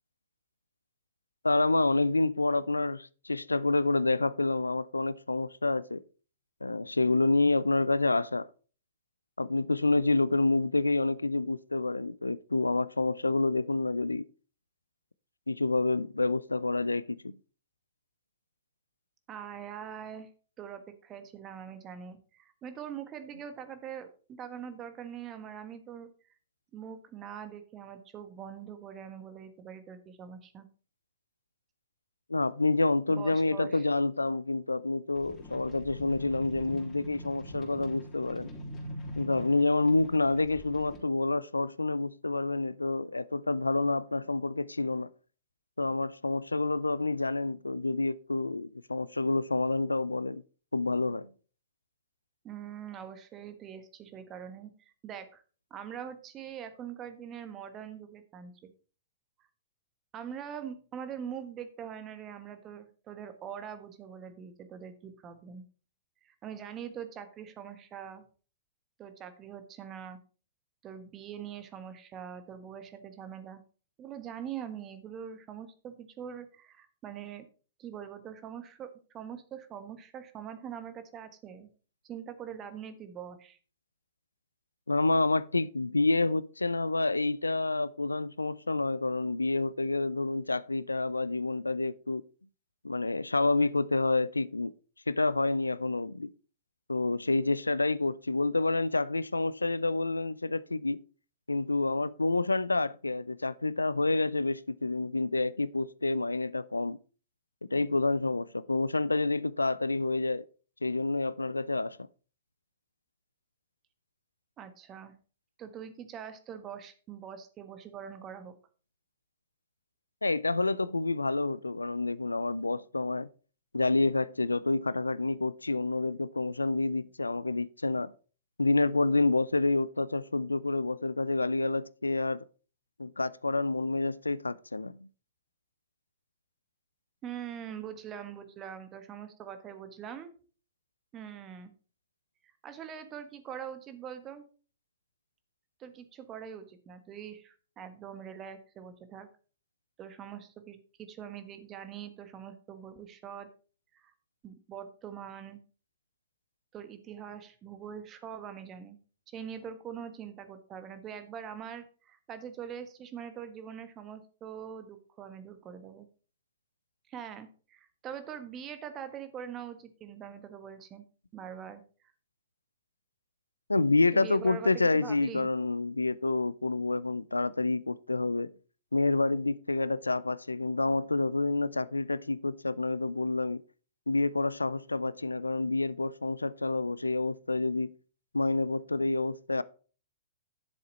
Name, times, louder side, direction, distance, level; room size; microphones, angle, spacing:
voice 1, 1.4-6.0 6.6-8.5 9.4-14.2 15.5-17.4 32.3-38.5 39.2-45.1 45.8-50.4 50.7-51.3 84.9-92.2 92.8-94.7 95.1-96.3 96.9-101.0 101.5-107.0 107.6-110.4 110.8-112.0 120.2-123.3 123.7-128.1 128.6-132.4 133.0-135.0 173.7-178.5 178.9-183.6 184.1-187.9 188.3-189.6, left 3 dB, 90° left, 0.4 m, -28 dB
voice 2, 19.3-20.3 20.6-26.1 26.7-30.6 33.1-33.8 52.4-55.4 55.7-58.5 60.1-65.6 66.2-68.2 69.0-70.2 70.8-73.6 74.0-77.4 77.8-81.7 82.0-83.6 114.6-115.1 115.6-118.5 137.2-140.3 141.1-141.7 142.4-144.5 145.8-149.3 150.0-153.5 153.9-154.1 154.4-155.6 156.7-159.0 159.3-166.1 167.1-171.0 171.3-171.8 174.1-175.5, right 8 dB, 25° right, 1.6 m, -43 dB
sound 1, 35.2-41.0, equal, 25° left, 4.1 m, -43 dB
10.5 x 7.5 x 4.2 m
figure-of-eight pair, 110°, 0 cm